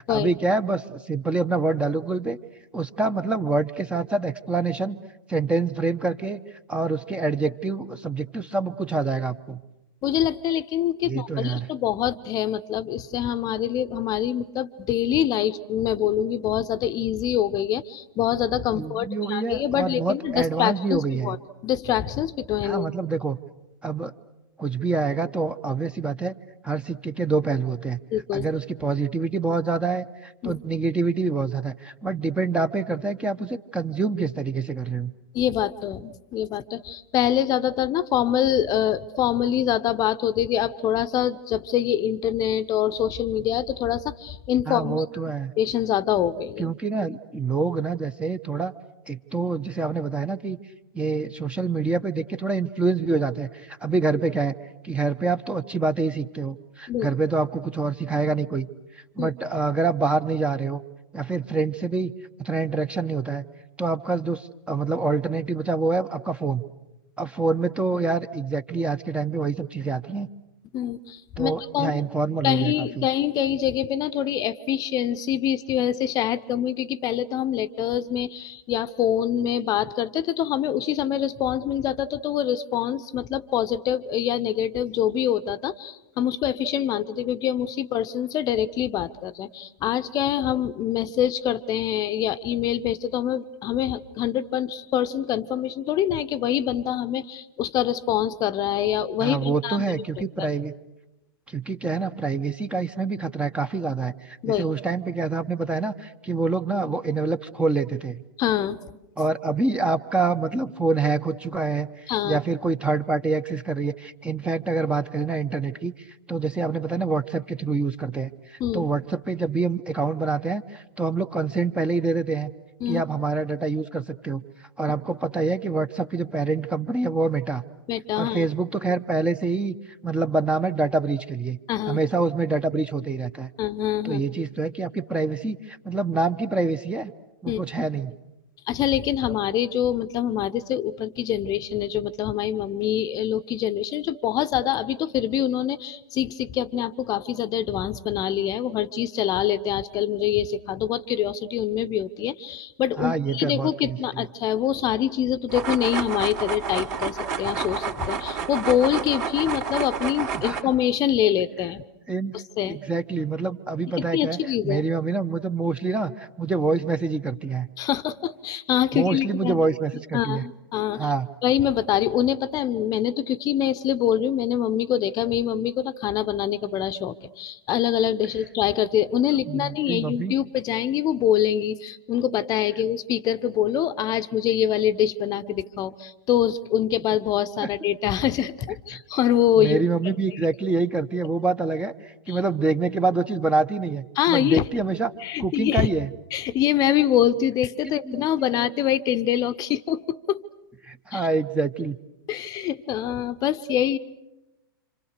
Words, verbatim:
अभी क्या है, बस सिंपली अपना वर्ड डालो गूगल पे, उसका मतलब वर्ड के साथ साथ एक्सप्लेनेशन, सेंटेंस फ्रेम करके, और उसके एडजेक्टिव सब्जेक्टिव सब कुछ आ जाएगा आपको. मुझे लगता है लेकिन कि ये तो है नॉलेज यार. तो बहुत है, मतलब इससे हमारे लिए, हमारी मतलब डेली लाइफ मैं बोलूंगी बहुत ज्यादा इजी हो गई है, बहुत ज्यादा कंफर्ट इजी हो में आ गई है गई है, बट और बहुत लेकिन एडवांस भी हो डिस्ट्रैक्शंस गई भी है. बहुत, डिस्ट्रैक्शंस भी तो है हाँ नहीं. मतलब देखो, अब कुछ भी आएगा तो ऑब्वियस सी बात है, हर सिक्के के दो पहलू होते हैं. बिल्कुल. अगर उसकी पॉजिटिविटी बहुत ज्यादा है तो निगेटिविटी भी बहुत ज्यादा है. बट डिपेंड आप पे करता है कि आप उसे कंज्यूम किस तरीके से कर रहे हो. ये बात तो है, ये बात तो है. पहले ज्यादातर ना फॉर्मल, फॉर्मली ज्यादा बात होती थी, अब थोड़ा सा जब से ये इंटरनेट और सोशल मीडिया है तो थोड़ा सा हाँ इनफॉर्मल वो तो है. कम्युनिकेशन ज्यादा हो गई है. क्योंकि ना लोग ना जैसे थोड़ा, एक तो जैसे आपने बताया ना कि ये सोशल मीडिया पे देख के थोड़ा इन्फ्लुएंस भी हो जाते हैं. अभी घर पे क्या है कि घर पे आप तो अच्छी बातें ही सीखते हो, घर पे तो आपको कुछ और सिखाएगा नहीं कोई. बिल्कुल. बट अगर आप बाहर नहीं जा रहे हो या फिर फ्रेंड से भी उतना इंटरेक्शन नहीं होता है, तो आपका जो स- अ, मतलब ऑल्टरनेटिव बचा वो है आपका फोन. अब फोन में तो यार एग्जैक्टली exactly आज के टाइम पे वही सब चीजें आती हैं. हम्म, मैं तो तो यहाँ कहूँ इनफॉर्मल हो गया कहीं काफी. कहीं कहीं जगह पे ना थोड़ी एफिशिएंसी भी इसकी वजह से शायद कम हुई, क्योंकि पहले तो हम लेटर्स में या फोन में बात करते थे तो हमें उसी समय रिस्पांस मिल जाता था, तो वो रिस्पांस मतलब पॉजिटिव या नेगेटिव जो भी होता था हम उसको एफिशिएंट मानते थे, क्योंकि हम उसी पर्सन से डायरेक्टली बात कर रहे हैं. आज क्या है, हम मैसेज करते हैं या ईमेल भेजते हैं तो हमें हमें हंड्रेड परसेंट कंफर्मेशन थोड़ी ना है कि वही बंदा हमें उसका रिस्पॉन्स कर रहा है या वही हाँ वो बंदा तो हमें है, क्योंकि रिप्लाई कर रहा प्राइवेट क्योंकि क्या है ना, प्राइवेसी का इसमें भी खतरा है, काफी ज्यादा है. है. जैसे वही. उस टाइम पे क्या था, आपने बताया ना कि वो लोग ना वो एनवेलप्स खोल लेते थे. हाँ. और अभी आपका मतलब फोन हैक हो चुका है या हाँ. फिर कोई थर्ड पार्टी एक्सेस कर रही है. इनफैक्ट अगर बात करें ना इंटरनेट की, तो जैसे आपने बताया ना व्हाट्सएप के थ्रू यूज करते हैं, तो हम्म. व्हाट्सएप पे जब भी हम अकाउंट बनाते हैं तो हम लोग कंसेंट पहले ही दे देते हैं कि हम्म. आप हमारा डाटा यूज कर सकते हो. और आपको पता ही है कि व्हाट्सएप की जो पेरेंट कंपनी है वो है मेटा. बेटा. और हाँ. फेसबुक तो खैर पहले से ही मतलब बदनाम है डाटा ब्रीच के लिए. हाँ. हाँ. हमेशा उसमें डाटा ब्रीच होते ही रहता है. हाँ. हाँ. तो हाँ. ये चीज तो है कि आपकी प्राइवेसी मतलब नाम की प्राइवेसी है, वो हम्म. कुछ है नहीं. अच्छा, लेकिन हमारे जो मतलब हमारे से ऊपर की जनरेशन है, जो मतलब हमारी मम्मी लोग की जनरेशन है, जो बहुत ज्यादा अभी तो फिर भी उन्होंने सीख सीख के अपने आप को काफी ज्यादा एडवांस बना लिया है, वो हर चीज चला लेते हैं आजकल, मुझे ये सिखा दो, बहुत क्यूरियोसिटी उनमें भी होती है. बट हाँ उनके ये तो लिए है, देखो बहुत कितना क्यूरियोसिटी. अच्छा है, वो सारी चीजें तो देखो नहीं हमारी तरह टाइप कर सकते हैं, सोच सकते हैं, वो बोल के भी मतलब अपनी इंफॉर्मेशन ले लेते हैं उससे. एग्जैक्टली exactly, मतलब अभी ये पता है कितनी क्या है, अच्छी चीज है. मेरी मम्मी ना मतलब मोस्टली ना मुझे वॉइस मैसेज ही करती है. हाँ, क्योंकि मोस्टली मुझे वॉइस मैसेज करती हाँ. है. हाँ. हाँ. वही मैं बता रही हूँ, उन्हें पता है, मैंने तो, क्योंकि मैं इसलिए बोल रही हूँ, मैंने मम्मी को देखा, मेरी मम्मी को ना खाना बनाने का बड़ा शौक है, अलग अलग डिशेस ट्राई करती है, उन्हें लिखना नहीं मेरी है, मम्मी यूट्यूब पे जाएंगी वो बोलेंगी, उनको पता है कि वो स्पीकर पे बोलो आज मुझे ये वाली डिश बना के दिखाओ, तो उस- उनके पास बहुत सारा डेटा आ जाता है और वो मेरी मम्मी यूट्यूब भी पे. एग्जैक्टली exactly यही करती है. वो बात अलग है कि मतलब देखने के बाद वो चीज बनाती नहीं है, हाँ. बट ये देखती हमेशा कुकिंग का ही है. ये ये मैं भी बोलती हूँ, देखते तो इतना वो बनाते भाई टिंडे लौकी हो. हाँ एग्जैक्टली exactly. हाँ, बस यही.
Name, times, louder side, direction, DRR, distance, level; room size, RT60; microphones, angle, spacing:
voice 1, 0.1-2.4 2.7-5.0 5.3-6.4 6.7-9.6 11.0-11.7 18.7-21.4 22.6-23.4 23.8-24.1 24.6-26.4 26.6-28.0 28.3-35.1 44.7-45.5 46.6-48.7 49.1-50.6 50.9-54.5 54.8-58.7 59.2-60.8 61.1-62.1 62.4-63.4 63.8-66.6 67.2-70.3 71.4-73.1 99.2-100.7 101.5-108.2 109.2-111.9 112.2-115.9 116.3-122.5 122.9-124.4 124.8-127.6 128.1-129.7 130.0-131.6 131.9-133.5 134.0-137.1 137.4-138.1 153.0-154.2 160.4-160.6 162.1-162.3 162.7-164.4 164.6-167.7 168.9-170.4 170.9-171.3 179.5-180.3 188.9-189.0 189.6-195.1 195.4-196.1 198.0-198.1 200.9-202.0, right 4 dB, 10° right, 12 dB, 0.8 m, -26 dB
voice 2, 10.0-21.4 21.6-22.9 28.1-28.5 30.4-30.5 35.3-45.0 45.6-46.7 56.9-57.1 59.2-59.3 70.7-72.0 72.4-99.8 100.4-100.5 104.4-104.7 108.4-108.9 112.1-112.4 118.6-118.9 122.8-123.0 127.9-128.5 131.7-132.0 133.6-134.2 137.5-137.6 138.7-161.8 162.6-162.8 164.0-164.8 167.8-169.6 170.1-171.1 171.4-189.8 192.3-192.4 194.2-194.6 195.2-195.9 196.3-200.4 201.1-201.3 202.3-204.0, left 11 dB, 30° left, 11 dB, 0.8 m, -25 dB
sound 1, 155.5-160.6, right 6 dB, 50° right, 2.8 m, -29 dB
28.0 x 26.5 x 6.7 m, 0.98 s
figure-of-eight pair, 105°, 12 cm